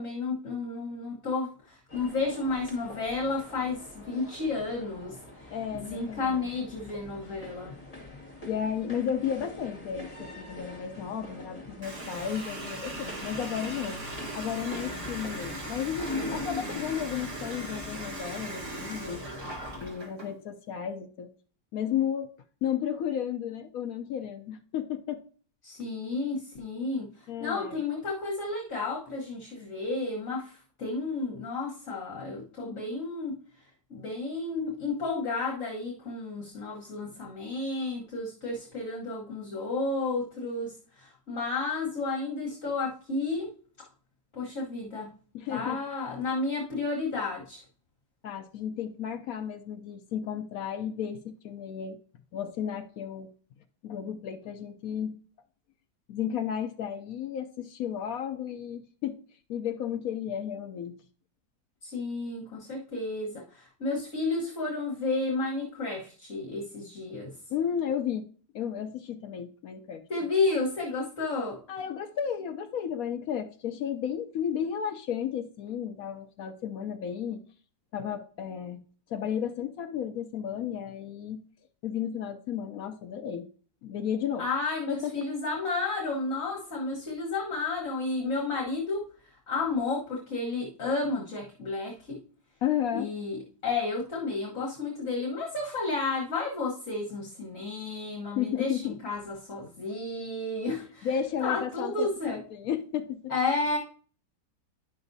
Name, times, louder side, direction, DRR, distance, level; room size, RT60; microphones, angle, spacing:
voice 1, 0.0-3.8 4.1-7.7 25.6-27.1 27.4-33.3 33.9-43.5 44.3-45.1 45.5-47.6 61.8-67.3 70.1-71.6 84.4-89.0 89.5-92.2 92.9-93.4 93.6-101.1 101.4-102.4 103.3-103.8, left 3 dB, 50° left, -2 dB, 1.7 m, -32 dB
sound 1, 1.9-19.9, left 2 dB, 15° left, 2.3 m, -42 dB
voice 2, 5.5-6.5 8.4-14.0 14.3-19.2 19.8-21.3 21.7-22.3 22.6-25.2 27.3-27.8 45.3-45.8 48.2-52.0 52.3-53.3 53.8-55.2 56.1-59.2 59.5-60.9 67.5-68.3 68.5-70.0 71.7-77.4 77.9-78.8 79.1-81.4 81.8-83.5 83.8-84.4 84.9-85.3 92.6-93.1 98.4-99.0 101.0-103.2, left 9 dB, 70° left, 8 dB, 0.9 m, -33 dB
Water tap faucet, 11.8-20.3, right 2 dB, 45° right, 2.4 m, -40 dB
10.5 x 5.9 x 2.7 m, 0.43 s
omnidirectional pair, 1.9 m